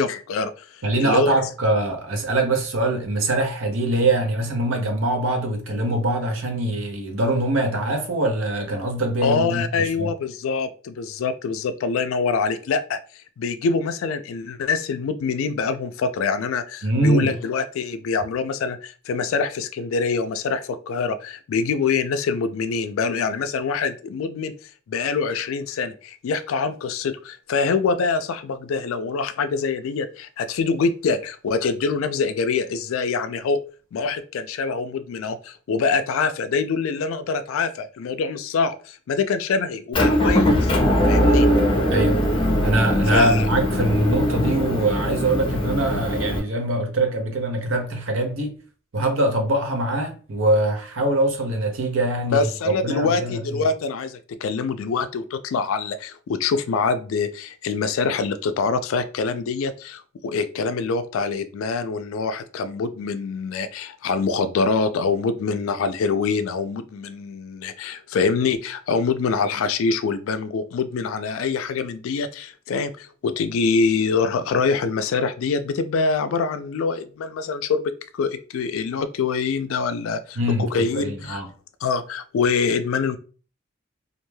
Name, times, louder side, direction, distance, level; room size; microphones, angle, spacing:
voice 1, 0.0-1.4 9.2-13.0 13.4-24.5 24.9-33.6 33.9-40.7 41.0-41.5 43.1-43.5 52.3-77.9 78.2-81.4 81.8-83.2, left 4 dB, 80° left, 0.3 m, -25 dB
voice 2, 0.8-10.1 16.8-17.4 41.9-42.2 42.6-48.5 48.9-53.7 80.4-81.5, right 2 dB, 75° right, 0.6 m, -23 dB
Motor vehicle (road) / Engine, 39.9-46.4, equal, 25° left, 0.6 m, -20 dB
2.4 x 2.2 x 3.1 m
head